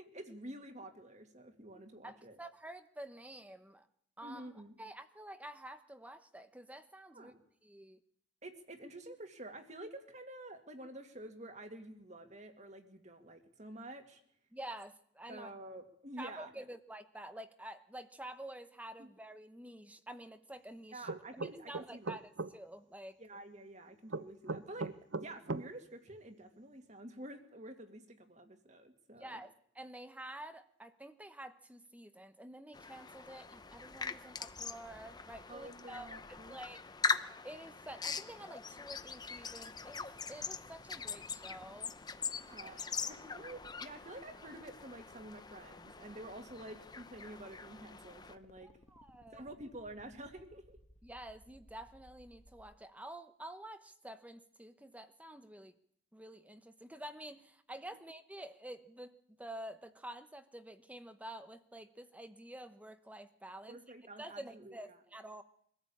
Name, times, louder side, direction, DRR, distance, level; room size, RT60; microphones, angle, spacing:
voice 1, 0.0-2.4 4.2-4.8 7.1-7.4 8.4-14.2 15.3-16.6 19.0-19.1 20.9-22.1 23.2-29.4 35.5-36.6 42.4-48.7 49.3-50.8 63.7-65.0, right 1 dB, 40° right, 6 dB, 2.3 m, -49 dB
voice 2, 2.0-3.9 4.2-4.4 4.8-7.3 7.6-8.0 14.5-15.5 16.2-21.1 21.3-22.2 22.5-23.2 29.2-36.8 37.4-41.9 42.8-42.9 48.6-49.4 51.0-55.7 56.1-63.8 64.2-65.4, right 1 dB, 10° right, 10 dB, 0.9 m, -49 dB
sound 1, 21.1-22.5 24.1-25.7, right 3 dB, 80° right, 0.9 m, -38 dB
sound 2, 32.7-48.3, left 4 dB, 20° left, 0.8 m, -42 dB
sound 3, 38.8-52.7, left 1 dB, 35° left, 1.6 m, -61 dB
24.0 x 14.5 x 8.6 m, 0.68 s
head